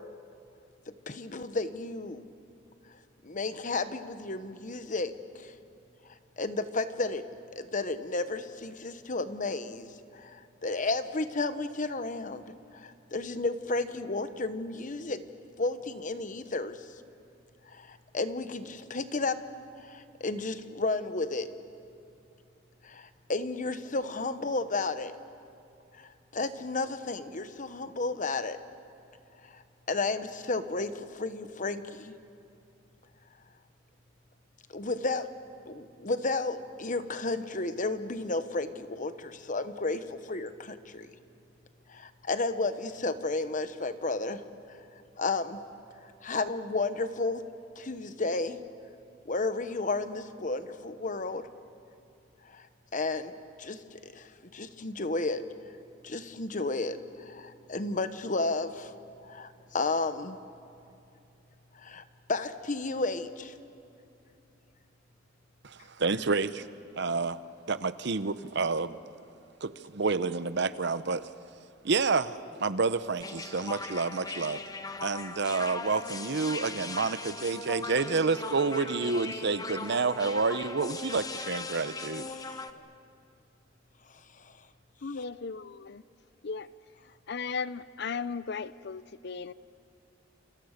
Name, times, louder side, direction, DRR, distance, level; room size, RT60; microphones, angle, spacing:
voice 1, 0.9-2.3 3.2-5.5 6.4-7.3 7.5-9.9 10.1-12.4 12.7-15.3 15.6-16.9 17.7-19.4 19.8-21.5 22.8-25.1 25.9-28.6 29.4-29.6 29.9-32.1 34.7-35.3 35.7-41.1 41.9-44.4 44.7-44.8 45.2-45.6 46.0-47.4 47.8-48.6 49.2-51.5 52.4-52.7 52.9-53.3 53.6-55.4 56.0-59.0 59.2-60.4 61.7-62.0 62.3-63.5 82.3-82.6 84.4-84.5, left 3 dB, 40° left, 11 dB, 1.1 m, -32 dB
voice 2, 65.6-66.6 67.0-67.4 67.7-69.0 69.6-71.3 71.8-74.6 75.0-82.3, right 4 dB, 60° right, 14 dB, 0.8 m, -29 dB
sound 1, 73.2-82.7, left 3 dB, 20° left, 1.0 m, -39 dB
voice 3, 85.0-86.0 86.4-86.7 87.3-89.5, left 5 dB, 60° left, 16 dB, 0.6 m, -36 dB
29.0 x 28.5 x 6.6 m, 2.7 s
head